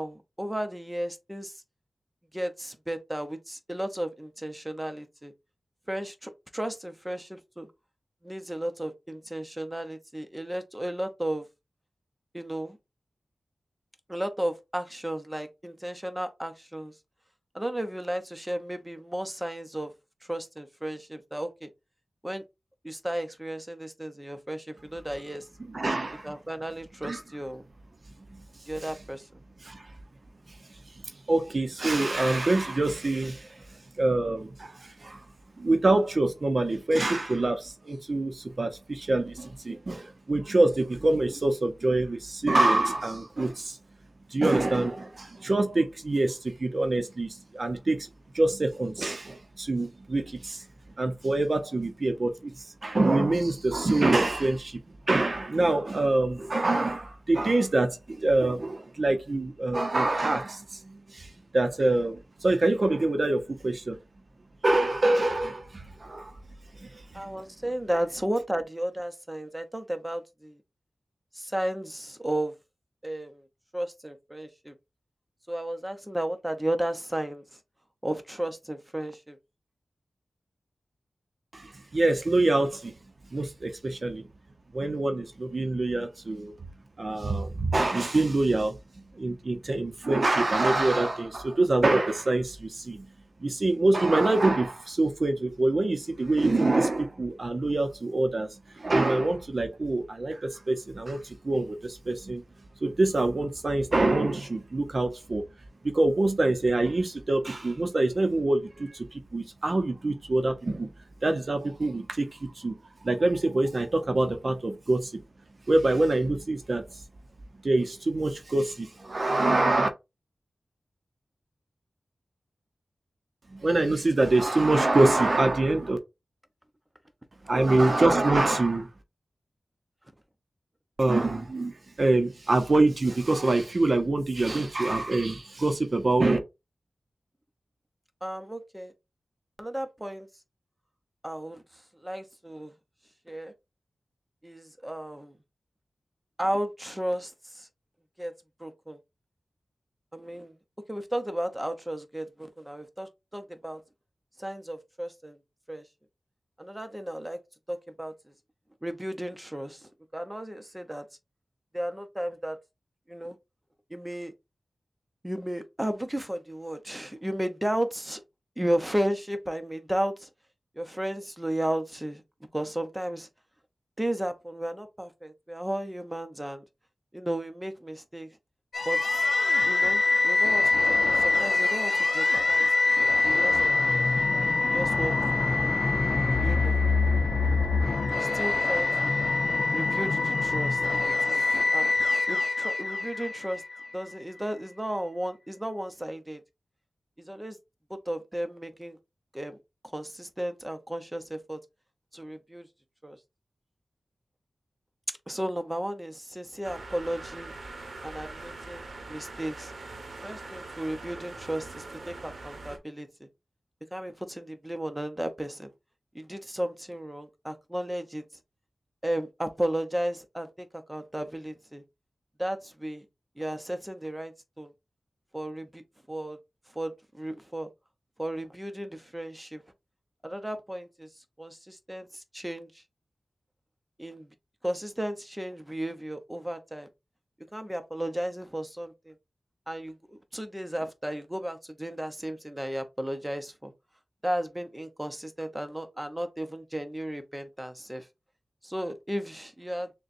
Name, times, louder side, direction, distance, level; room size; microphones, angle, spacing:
voice 1, 0.0-1.6 2.3-5.3 5.9-7.7 8.2-11.5 12.3-12.8 14.1-16.9 17.5-19.9 20.2-21.7 22.2-22.4 22.8-25.5 26.2-27.6 28.7-29.3 67.1-70.6 71.3-72.5 73.0-73.5 73.7-74.7 75.5-77.4 78.0-79.4 127.5-127.9 138.2-138.9 139.6-140.3 141.2-142.7 143.3-143.5 144.4-145.3 146.4-147.7 148.2-148.3 148.6-149.0 150.1-150.5 150.9-153.8 154.4-155.4 155.7-155.8 156.6-157.4 157.7-158.1 158.8-161.0 161.7-162.6 163.1-163.4 163.9-164.3 165.2-168.2 168.6-170.3 170.8-172.2 172.5-173.3 174.0-176.6 177.1-178.3 178.8-179.3 179.7-182.7 183.2-185.5 186.4-186.9 188.2-189.2 189.7-191.9 192.3-193.6 193.9-196.4 197.2-197.6 197.9-199.0 199.3-199.6 199.9-201.6 202.1-202.7 203.0-203.2 205.3-207.5 208.0-209.7 210.2-213.3 213.9-215.7 216.1-218.2 219.0-221.8 222.4-223.0 223.4-224.7 225.3-225.8 226.1-226.4 226.7-227.7 228.2-229.6 230.2-231.1 231.4-232.8 234.0-234.3 234.6-236.9 237.5-239.1 239.7-243.7 244.2-248.1 248.6-249.9, right 1 dB, 15° right, 0.7 m, -34 dB
voice 2, 25.7-26.3 27.0-27.2 29.6-29.9 31.3-33.5 34.0-35.2 35.6-43.8 44.3-48.1 48.3-50.6 51.0-54.8 55.1-64.0 64.6-66.3 66.8-67.0 81.5-82.9 83.3-84.3 84.7-86.5 87.0-88.8 89.1-93.0 93.4-98.5 98.7-102.4 102.8-105.4 105.8-110.9 111.2-112.7 113.0-115.2 115.7-116.8 117.6-119.9 123.5-126.0 127.5-128.9 131.0-131.7 132.0-136.4, right 2 dB, 50° right, 0.7 m, -25 dB
sound 1, 178.7-193.9, left 3 dB, 85° left, 0.5 m, -24 dB
sound 2, 206.6-212.8, right 3 dB, 85° right, 0.9 m, -42 dB
6.4 x 2.3 x 2.6 m
wide cardioid pair, 65°, 0 cm